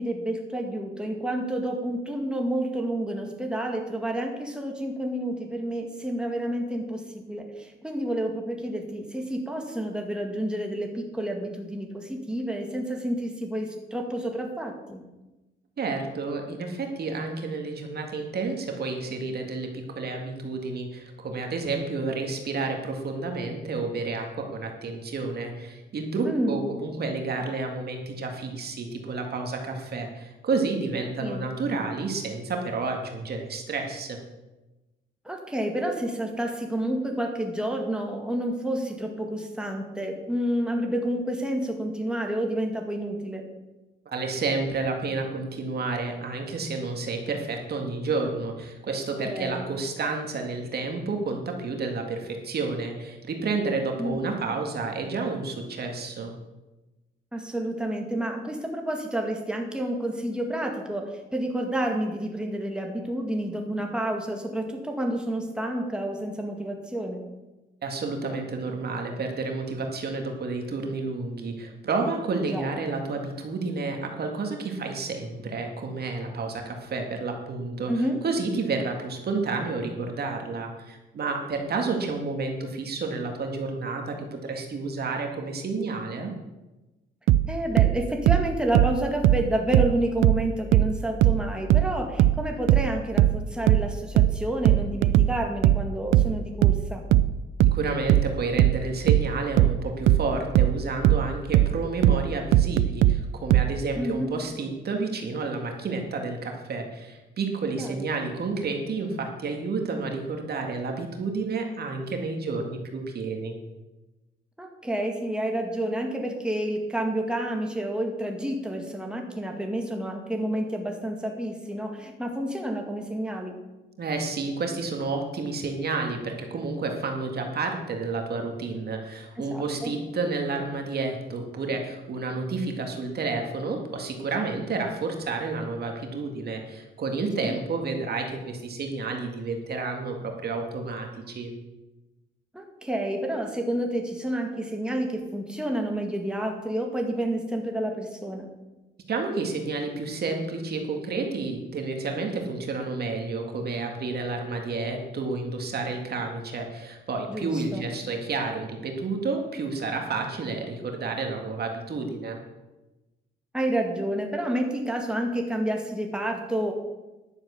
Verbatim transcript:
Servirebbe il tuo aiuto, in quanto dopo un turno molto lungo in ospedale, trovare anche solo cinque minuti per me sembra veramente impossibile. Quindi volevo proprio chiederti se si possono davvero aggiungere delle piccole abitudini positive senza sentirsi poi s- troppo sopraffatti. Certo, in effetti anche nelle giornate intense puoi inserire delle piccole abitudini, come ad esempio respirare profondamente o bere acqua con attenzione. Il trucco Mm, comunque è legarle a momenti già fissi, tipo la pausa caffè, così diventano sì. naturali senza però aggiungere stress. Ok, però se saltassi comunque qualche giorno o non fossi troppo costante, mm, avrebbe comunque senso continuare o diventa poi inutile? Vale sempre la pena continuare anche se non sei perfetto ogni giorno, questo perché la Vero. costanza nel tempo conta più della perfezione. Riprendere dopo una Mm. pausa è già un successo. Assolutamente, ma a questo proposito avresti anche un consiglio pratico per ricordarmi di riprendere le abitudini dopo una pausa, soprattutto quando sono stanca o senza motivazione? È assolutamente normale perdere motivazione dopo dei turni lunghi. Prova a Già. collegare la tua abitudine a qualcosa che fai sempre, come la pausa caffè per l'appunto, Mhm. così ti verrà più spontaneo ricordarla. Ma per caso c'è un momento fisso nella tua giornata che potresti usare come segnale? Eh beh, effettivamente la pausa caffè è davvero l'unico momento che non salto mai, però come potrei anche rafforzare l'associazione e non dimenticarmene quando sono di corsa? Sicuramente puoi rendere il segnale un po' più forte usando anche promemoria visibili, come ad esempio un Mhm. post-it vicino alla macchinetta del caffè. Piccoli Certo. segnali concreti infatti aiutano a ricordare l'abitudine anche nei giorni più pieni. Okay, sì, hai ragione, anche perché il cambio camice o il tragitto verso la macchina per me sono anche momenti abbastanza fissi, no, ma funzionano come segnali? Eh sì, questi sono ottimi segnali perché comunque fanno già parte della tua routine. Un Esatto. post-it nell'armadietto oppure una notifica sul telefono può sicuramente rafforzare la nuova abitudine. Con il Sì. tempo vedrai che questi segnali diventeranno proprio automatici. Okay, però secondo te ci sono anche segnali che funzionano meglio di altri o poi dipende sempre dalla persona? Diciamo che i segnali più semplici e concreti tendenzialmente funzionano meglio, come aprire l'armadietto o indossare il camice. Poi più il Giusto. gesto è chiaro e ripetuto, più sarà facile ricordare la nuova abitudine. Hai ragione, però metti caso anche cambiassi reparto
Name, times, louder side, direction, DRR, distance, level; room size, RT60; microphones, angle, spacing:
voice 1, 0.0-15.0 26.2-26.6 31.2-31.5 35.3-43.4 49.3-49.7 54.0-54.2 57.3-67.2 72.5-72.7 77.9-78.2 87.5-97.0 104.0-104.3 107.8-108.0 114.6-123.5 129.4-129.9 137.4-137.6 142.5-148.5 157.3-157.8 163.5-166.7, right 1 dB, 5° right, 1 dB, 2.1 m, -29 dB
voice 2, 15.8-34.2 44.1-56.3 67.8-86.3 97.7-113.6 124.0-141.5 149.1-162.4, right 3 dB, 55° right, 3 dB, 2.0 m, -30 dB
sound 1, 87.3-90.5 90.7-103.8, right 14 dB, 80° right, 0.4 m, -20 dB
11.0 x 7.2 x 7.0 m, 1.1 s
cardioid pair, 90°, 20 cm